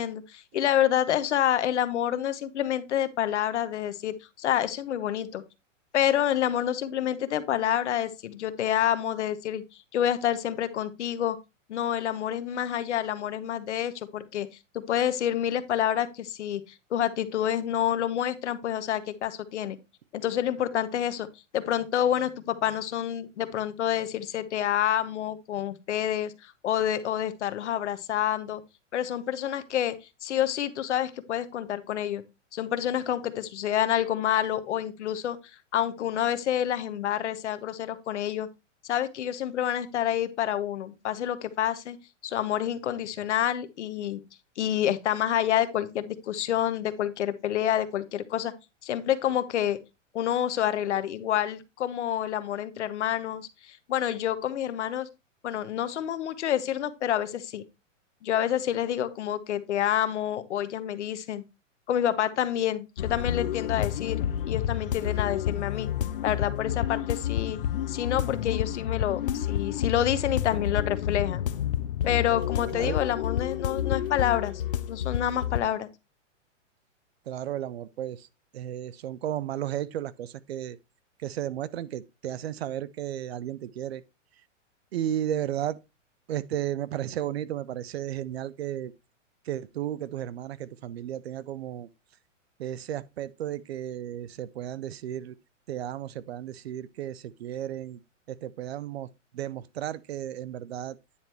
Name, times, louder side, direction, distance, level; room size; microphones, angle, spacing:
voice 1, 0.0-5.4 5.9-9.6 9.9-11.4 11.7-14.5 14.7-16.6 16.9-19.8 20.1-21.3 21.5-28.6 28.9-30.0 30.2-32.2 32.5-35.4 35.7-38.5 38.8-42.0 42.2-44.2 44.6-48.5 48.8-49.8 50.1-55.1 55.4-57.6 58.2-61.4 61.9-65.9 66.2-67.6 67.9-71.4 72.1-74.6 74.9-75.9, left 11 dB, 65° left, 1.0 m, -28 dB
sound 1, 63.0-75.6, left 11 dB, 45° left, 0.4 m, -29 dB
voice 2, 77.3-78.3 78.5-80.8 81.2-84.0 84.9-85.8 86.3-88.9 89.4-91.9 92.6-95.4 95.7-98.0 98.3-101.0, right 11 dB, 55° right, 0.5 m, -34 dB
9.7 x 3.3 x 4.5 m
hypercardioid pair, 170°, 38 cm